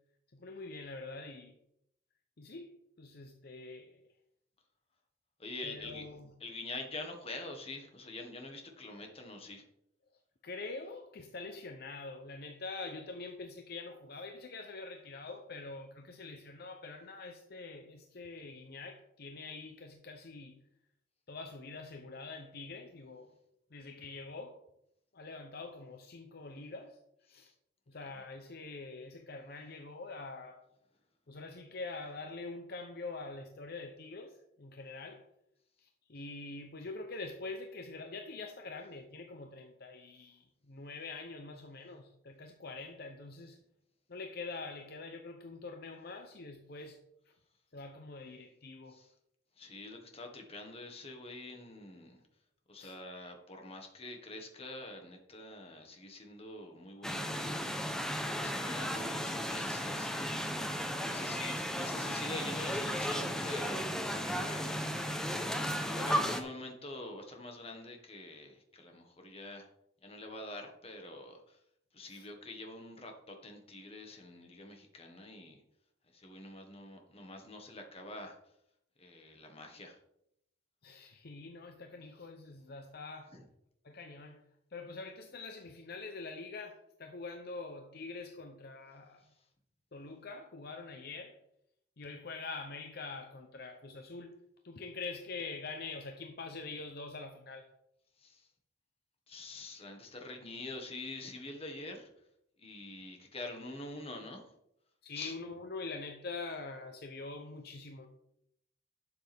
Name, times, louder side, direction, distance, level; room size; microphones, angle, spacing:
voice 1, 0.3-1.5 2.4-4.0 5.6-6.3 10.4-20.6 21.3-23.3 23.7-24.6 25.1-27.0 27.3-27.5 27.9-30.6 31.3-35.3 35.8-43.6 44.1-47.0 47.7-49.0 52.8-53.0 66.0-66.1 72.1-72.3 80.8-83.4 83.8-84.4 84.7-89.3 89.9-91.4 92.0-97.7 105.0-108.1, left 3 dB, 60° left, 0.8 m, -45 dB
voice 2, 5.4-6.0 6.4-9.6 27.3-27.5 48.9-49.1 49.6-52.2 52.7-57.7 58.4-60.6 61.1-65.4 65.8-69.7 70.0-71.6 71.9-75.6 76.1-78.4 79.0-80.0 83.3-83.4 98.2-98.5 99.3-102.1 102.6-104.5 105.1-105.3, left 2 dB, 35° left, 1.7 m, -46 dB
sound 1, 57.0-66.4, equal, 5° left, 0.8 m, -35 dB
12.0 x 6.9 x 3.6 m
head